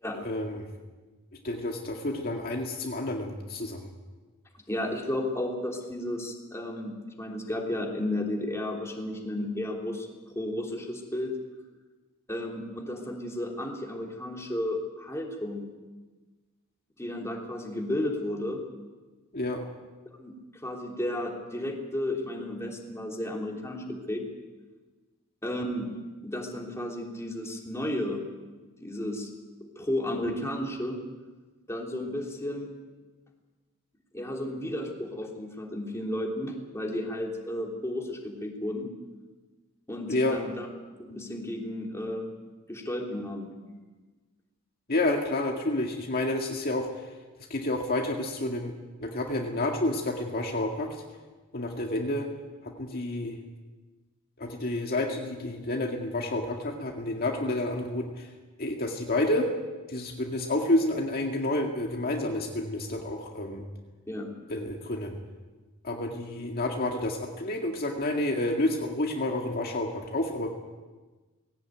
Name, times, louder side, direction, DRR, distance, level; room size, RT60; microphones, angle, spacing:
voice 1, 0.2-0.7 1.4-3.9 19.3-19.6 40.1-40.4 44.9-46.9 47.5-48.7 49.0-50.9 51.5-52.3 52.6-53.4 54.4-58.3 58.6-59.5 59.9-63.7 64.5-65.2 65.8-70.5, left 1 dB, 45° left, 1 dB, 2.0 m, -29 dB
voice 2, 4.7-10.1 10.3-11.3 12.3-15.7 17.0-18.6 20.2-20.3 20.6-24.3 25.4-25.9 26.2-28.2 28.8-29.3 29.6-31.0 31.7-32.7 34.1-38.9 39.9-40.7 41.0-42.3 42.7-43.5 64.1-64.3, left 1 dB, 15° left, 0 dB, 3.2 m, -33 dB
19.0 x 17.0 x 9.1 m, 1.3 s
head